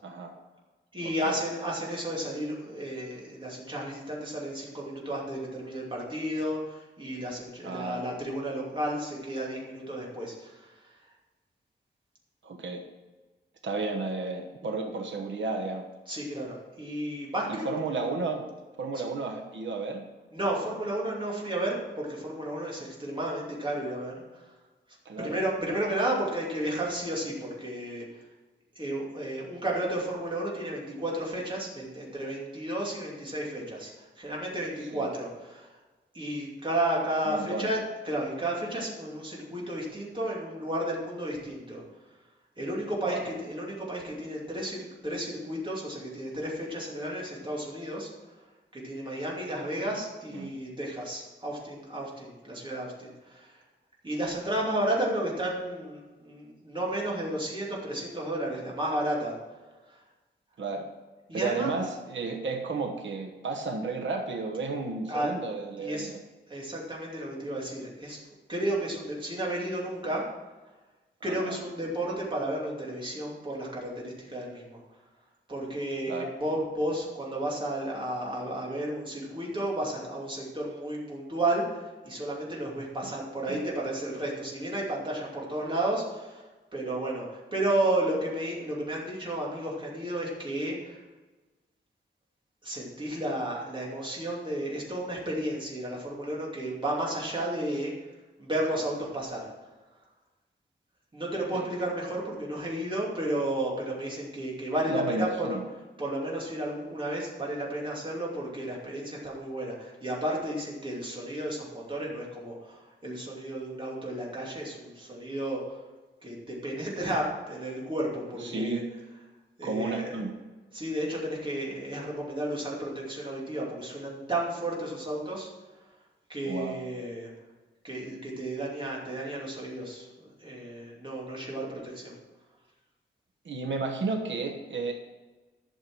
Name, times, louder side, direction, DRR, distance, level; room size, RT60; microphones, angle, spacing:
voice 1, 0.0-0.3 1.0-1.4 7.6-8.1 12.4-12.8 13.6-15.9 17.5-18.5 18.8-20.1 25.0-25.4 34.9-35.1 37.2-37.7 43.0-43.2 49.9-50.0 50.3-50.5 60.6-60.9 61.3-66.1 71.3-71.6 76.1-76.3 83.0-83.2 83.5-83.6 101.5-101.7 104.9-105.6 118.4-118.8 119.6-120.3 126.4-126.8 133.4-134.9, right 3 dB, 85° right, 2 dB, 1.2 m, -33 dB
voice 2, 0.9-11.1 16.1-17.7 18.9-19.0 20.3-24.5 25.2-28.2 28.7-35.8 36.1-37.8 38.0-41.8 42.6-48.1 48.4-48.5 48.7-53.6 54.0-59.4 59.9-60.0 61.3-61.7 65.1-65.3 65.8-66.1 66.5-68.2 68.5-70.2 71.2-74.8 75.5-86.4 86.7-91.0 92.6-97.9 98.4-99.5 101.1-105.6 106.0-115.8 116.2-118.8 119.6-120.1 120.7-125.5 126.3-127.3 127.8-132.1, right 1 dB, 25° right, -4 dB, 2.7 m, -32 dB
12.0 x 6.7 x 6.2 m, 1.2 s
wide cardioid pair, 175°, 19 cm